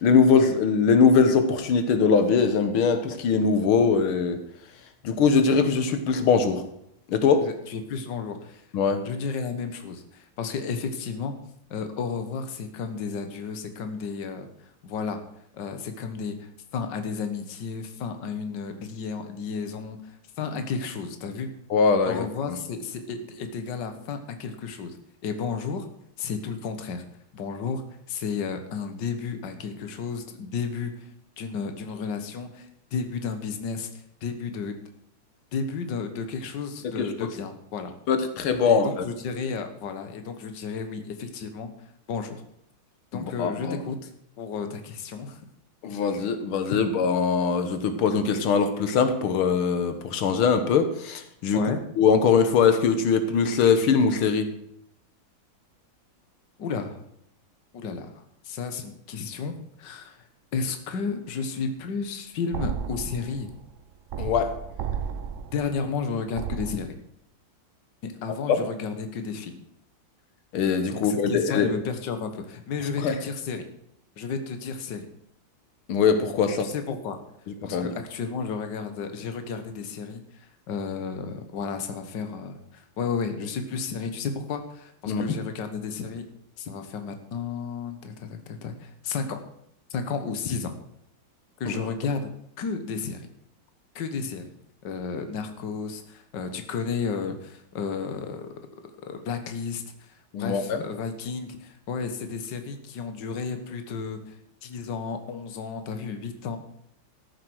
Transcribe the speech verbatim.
les nouvelles, les nouvelles opportunités de la vie. J'aime bien tout ce qui est nouveau. Et du coup, je dirais que je suis plus bonjour. Et toi? Tu es plus bonjour. Ouais. Je dirais la même chose. Parce qu'effectivement, euh, au revoir, c'est comme des adieux, c'est comme des... euh, voilà, euh, c'est comme des fins à des amitiés, fin à une lia- liaison, fin à quelque chose, t'as vu? Voilà, Au revoir, exactement. c'est c'est- est, est égal à fin à quelque chose. Et bonjour, c'est tout le contraire. Bonjour, c'est euh, un début à quelque chose, début d'une d'une relation, début d'un business, début de, début de, de quelque chose Quelque de, de chose bien. Voilà. peut être très Et bon en donc je fait. dirais, euh, voilà, et donc je dirais oui, effectivement, bonjour. Donc euh, je Bah, t'écoute pour euh, ta question. vas-y, vas-y, bah, je te pose une question alors plus simple pour, euh, pour changer un peu. Du coup, Ouais. encore une fois, est-ce que tu es plus euh, film ou série? Oula, oula là, ça c'est une question. Est-ce que je suis plus film ou série? Ouais. Dernièrement, je regarde que des séries. Mais avant, je regardais que des films. Et du Donc coup, cette elle est- question, elle elle me est- perturbe un peu. Mais je vais te dire série. Je vais te dire série. ouais, pourquoi ça? Tu sais pourquoi? Parce que Ouais. actuellement, je regarde, j'ai regardé des séries. Euh, voilà, ça va faire. euh, Ouais, ouais, ouais. Je suis plus série. Tu sais pourquoi? Parce que j'ai Mhm. regardé des séries. Ça va faire maintenant. Tac, tac, tac, tac, tac. cinq ans. Cinq ans ou six ans que je regarde que des séries. Que des séries. Euh, Narcos. euh, tu connais euh, euh, Blacklist. Bref, Ouais. euh, Viking. Ouais, c'est des séries qui ont duré plus de dix ans, onze ans, t'as vu, huit ans.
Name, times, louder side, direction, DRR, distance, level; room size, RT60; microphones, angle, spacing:
voice 1, 0.0-4.4 5.0-6.6 7.1-7.5 8.7-9.0 21.7-22.2 36.8-37.1 38.1-39.0 43.1-43.8 45.8-51.6 52.0-54.5 64.2-64.5 68.5-68.6 70.5-71.7 73.0-73.2 75.9-76.7 77.6-77.9 85.1-85.2 100.3-100.8, left 5 dB, 85° left, 9 dB, 2.0 m, -22 dB
voice 2, 7.4-8.6 9.0-11.3 11.7-14.5 14.8-15.2 15.5-21.5 22.0-25.0 25.2-25.9 26.2-27.0 27.3-27.8 28.1-31.1 31.4-34.8 35.5-37.9 38.6-41.7 42.1-42.4 43.1-44.1 44.4-45.4 51.5-51.8 56.6-57.0 57.7-58.1 58.4-60.2 60.5-63.5 65.5-66.9 68.0-69.6 70.9-73.6 74.2-75.1 76.6-77.2 77.6-86.3 86.6-89.4 89.9-90.7 91.6-92.3 92.6-93.3 94.0-94.5 94.8-98.5 99.0-104.4 104.6-106.6, left 5 dB, 60° left, 7 dB, 1.9 m, -32 dB
sound 1, 62.5-66.8, right 8 dB, 80° right, 0.7 m, -33 dB
14.0 x 7.6 x 6.3 m, 0.74 s
omnidirectional pair, 2.3 m